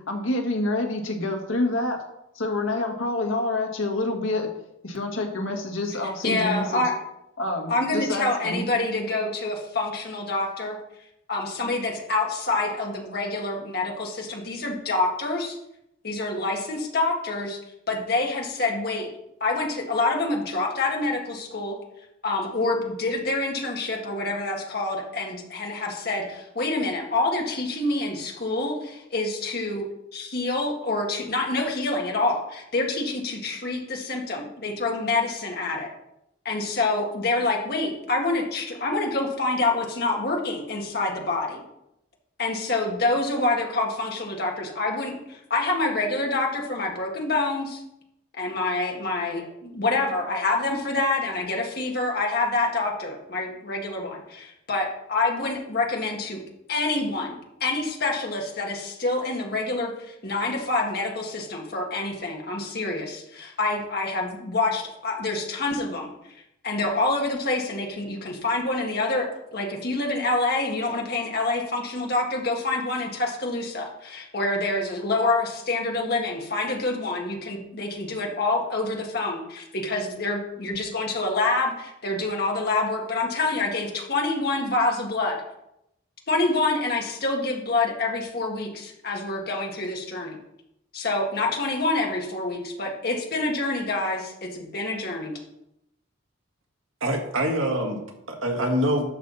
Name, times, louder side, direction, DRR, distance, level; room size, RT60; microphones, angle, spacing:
voice 1, 0.1-2.0 2.3-4.5 4.8-6.8 7.4-8.6, left 2 dB, 80° left, 2 dB, 1.8 m, -27 dB
voice 2, 6.2-6.9 7.7-10.8 11.3-15.6 16.0-17.6 17.9-19.1 19.4-21.8 22.2-29.8 30.1-35.9 36.5-41.6 42.4-47.8 48.3-56.4 56.7-66.1 66.6-85.4 86.3-90.4 90.9-95.3, left 2 dB, 50° left, 0 dB, 1.9 m, -27 dB
voice 3, 97.0-99.0, right 1 dB, 90° right, 1 dB, 1.9 m, -25 dB
11.0 x 6.9 x 4.1 m, 0.83 s
head